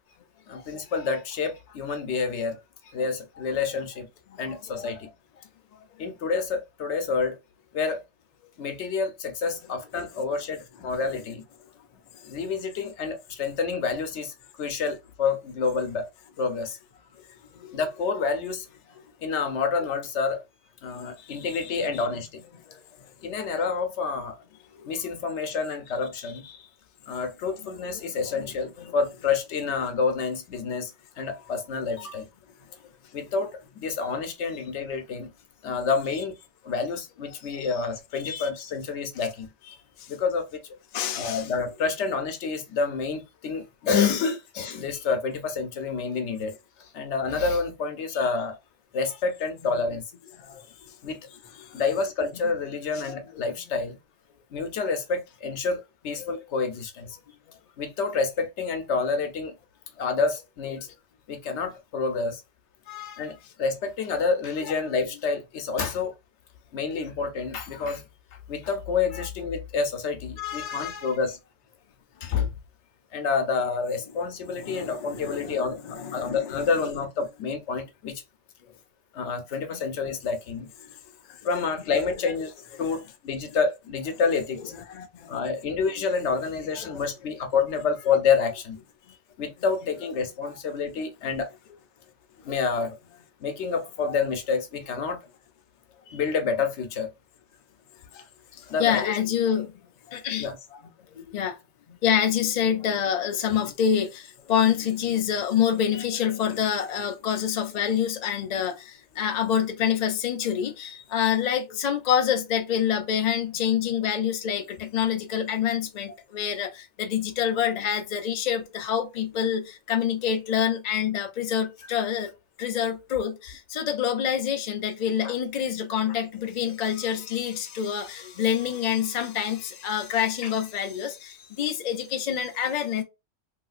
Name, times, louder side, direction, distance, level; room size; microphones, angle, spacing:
voice 1, 0.5-2.6 2.9-4.1 4.4-5.1 6.0-7.3 7.7-8.0 8.6-11.4 12.3-16.1 16.4-16.8 17.7-18.7 19.2-20.4 20.8-22.4 23.2-24.4 24.9-26.4 27.1-30.9 31.2-32.3 33.1-35.3 35.6-36.3 36.6-39.5 40.1-40.8 41.1-46.5 46.9-48.6 48.9-50.0 51.0-51.2 51.7-54.0 54.5-57.2 57.8-59.5 60.0-60.9 61.3-62.4 63.2-66.1 66.7-68.0 68.5-71.4 72.2-72.5 73.1-75.8 76.1-78.2 79.1-80.7 81.4-82.5 82.8-84.7 85.3-88.8 89.4-91.5 92.4-93.0 93.4-95.2 96.1-97.1 98.1-98.2 98.6-99.1 100.4-100.6 125.2-125.3, left 5 dB, 75° left, 1.0 m, -28 dB
voice 2, 4.5-5.0 21.4-22.0 24.8-24.9 26.2-26.3 27.9-28.5 28.8-28.9 38.1-38.5 40.9-41.5 48.2-48.3 50.5-50.6 51.6-51.7 52.9-53.2 56.2-56.4 62.9-63.2 67.7-67.8 69.1-69.3 70.4-71.1 74.5-76.7 79.7-79.8 82.8-83.0 84.8-85.3 86.8-87.0 96.1-96.2 98.8-99.7 100.1-100.5 101.3-101.6 102.0-122.3 122.6-133.0, left 9 dB, 50° left, 0.5 m, -27 dB
3.1 x 2.8 x 2.4 m
omnidirectional pair, 1.2 m